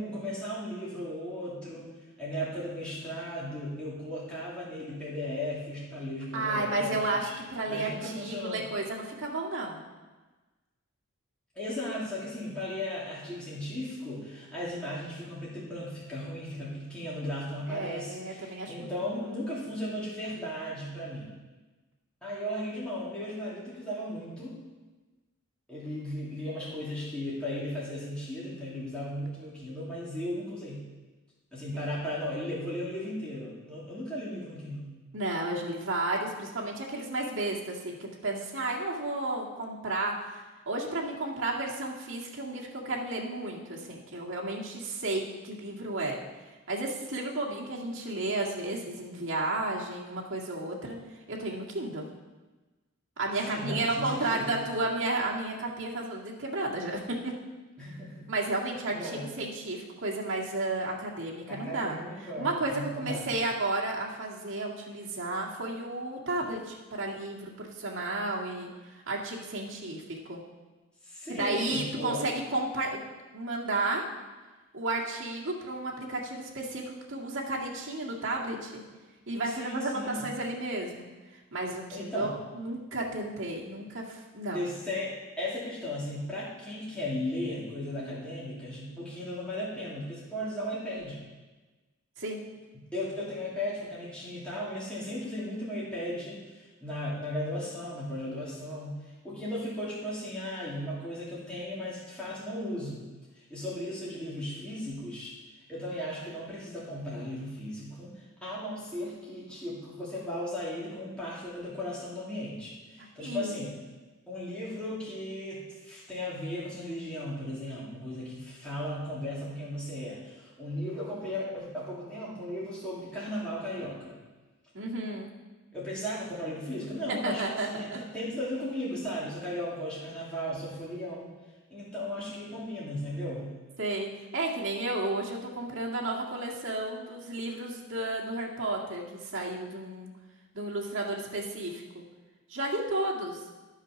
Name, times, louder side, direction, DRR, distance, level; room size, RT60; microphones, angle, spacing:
voice 1, 0.0-1.9 2.2-7.3 7.7-8.7 11.5-21.3 22.2-24.5 25.7-30.8 31.5-34.9 53.5-54.6 57.8-58.3 58.6-59.3 61.5-63.3 71.0-72.2 79.5-80.3 81.9-82.4 84.5-91.2 92.7-103.0 103.4-108.1 108.4-113.8 114.3-124.2 125.7-131.3 131.7-133.5, left 1 dB, 5° left, -8 dB, 2.7 m, -36 dB
voice 2, 6.3-9.8 17.7-18.9 35.1-46.2 46.7-51.0 51.3-52.1 53.2-57.4 58.3-62.0 62.4-68.7 69.1-70.0 70.3-70.4 71.3-73.0 73.3-74.0 74.7-78.8 79.3-81.1 81.5-84.6 92.2-92.4 113.2-113.6 124.7-125.3 127.1-128.0 133.8-140.1 140.5-142.0 142.5-143.4, right 2 dB, 65° right, -3 dB, 2.0 m, -32 dB
12.5 x 5.6 x 5.9 m, 1.2 s
head